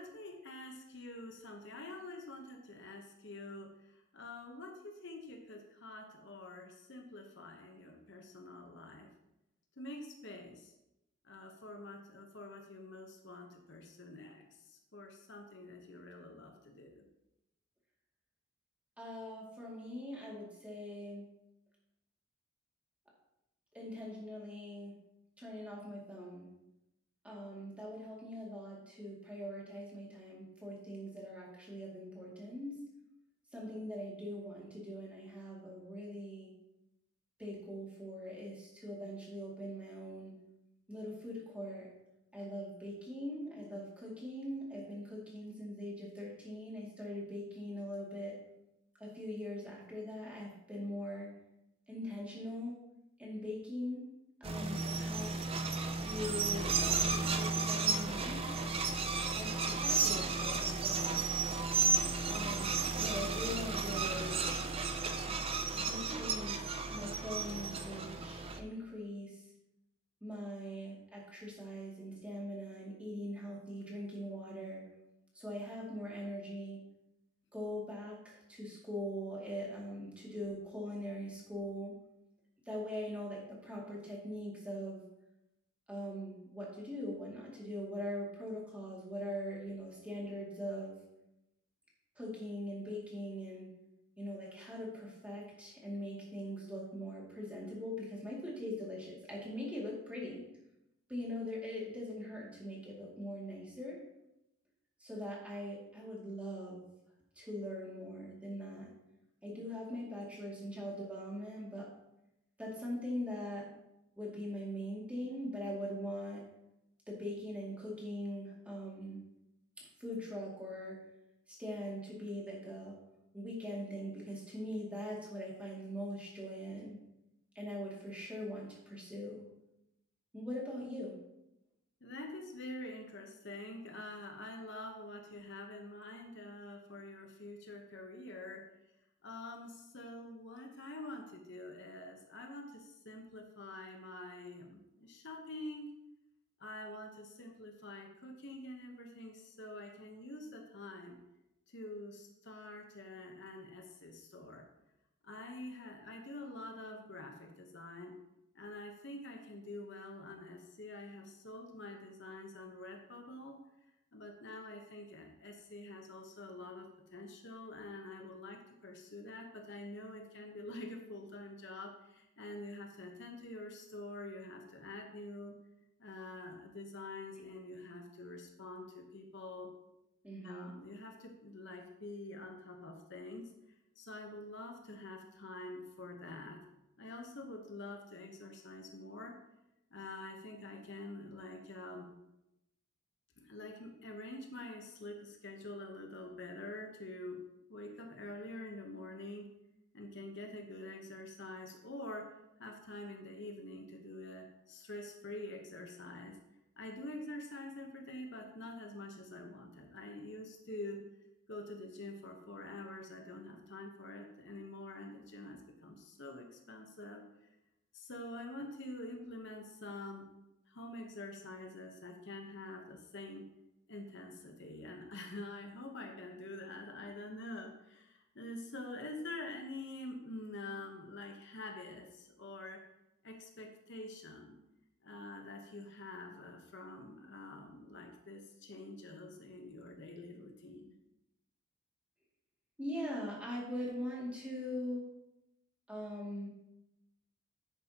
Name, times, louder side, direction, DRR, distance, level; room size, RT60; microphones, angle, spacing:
voice 1, 0.0-9.1 9.8-10.7 11.2-17.0 132.0-138.7 139.2-145.9 146.6-151.2 151.7-154.6 155.2-158.2 158.5-163.6 164.1-175.6 176.0-179.7 180.4-183.5 184.0-186.6 187.0-189.4 189.9-192.1 193.4-197.4 197.7-199.5 199.9-206.4 206.8-211.0 211.5-217.2 217.9-220.3 220.7-223.5 223.9-232.8 233.2-234.6 235.0-240.9, left 2 dB, 60° left, 3 dB, 1.0 m, -47 dB
voice 2, 19.0-21.2 23.7-24.9 25.4-26.5 27.2-32.8 33.5-36.5 37.4-40.3 40.9-41.9 42.3-48.4 49.0-51.3 51.9-52.8 53.2-54.1 54.4-55.7 56.0-58.5 59.3-61.2 62.3-64.5 65.9-69.4 70.2-74.8 75.3-76.8 77.5-82.0 82.7-85.0 85.9-91.0 92.2-93.7 94.2-100.5 101.1-104.0 105.0-106.8 107.4-108.9 109.4-111.9 112.6-113.7 114.2-116.4 117.1-119.2 119.8-121.0 121.5-123.0 123.3-127.0 127.6-129.5 130.3-131.2 180.2-180.7 242.8-245.0 245.9-246.5, equal, 5° right, -4 dB, 2.3 m, -42 dB
sound 1, 54.4-68.6, right 4 dB, 30° right, 0.6 m, -34 dB
10.5 x 8.8 x 2.9 m, 0.87 s
head